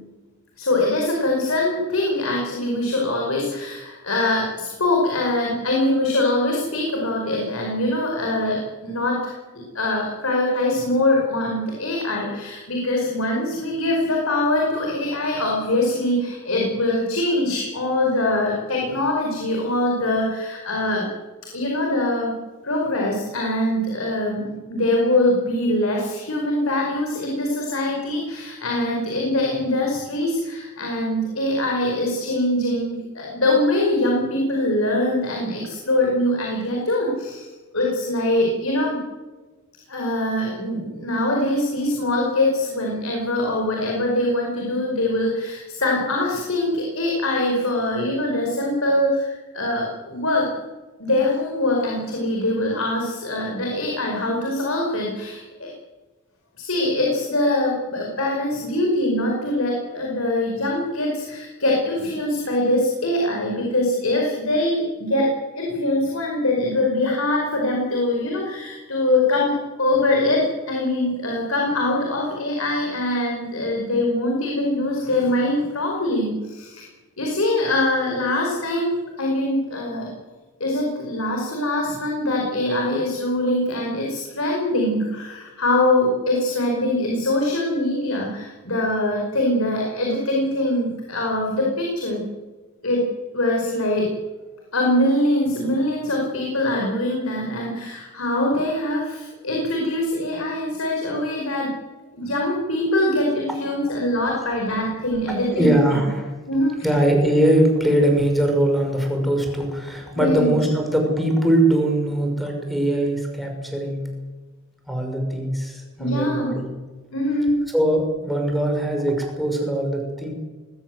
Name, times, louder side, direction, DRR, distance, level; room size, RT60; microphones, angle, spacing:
voice 1, 0.6-9.4 9.7-21.1 21.5-22.3 22.6-39.0 39.9-50.4 51.0-55.7 56.6-65.3 65.5-76.8 77.2-80.1 80.6-92.2 92.8-93.0 93.3-94.1 94.7-101.7 102.1-105.7 106.5-106.8 110.2-110.6 116.0-116.6 117.1-117.6, left 1 dB, 70° left, -1 dB, 5.2 m, -23 dB
voice 2, 105.3-106.3 106.8-114.1 114.9-116.6 117.7-120.3, right 1 dB, ahead, 2 dB, 5.9 m, -21 dB
21.0 x 19.0 x 7.9 m, 1.3 s
head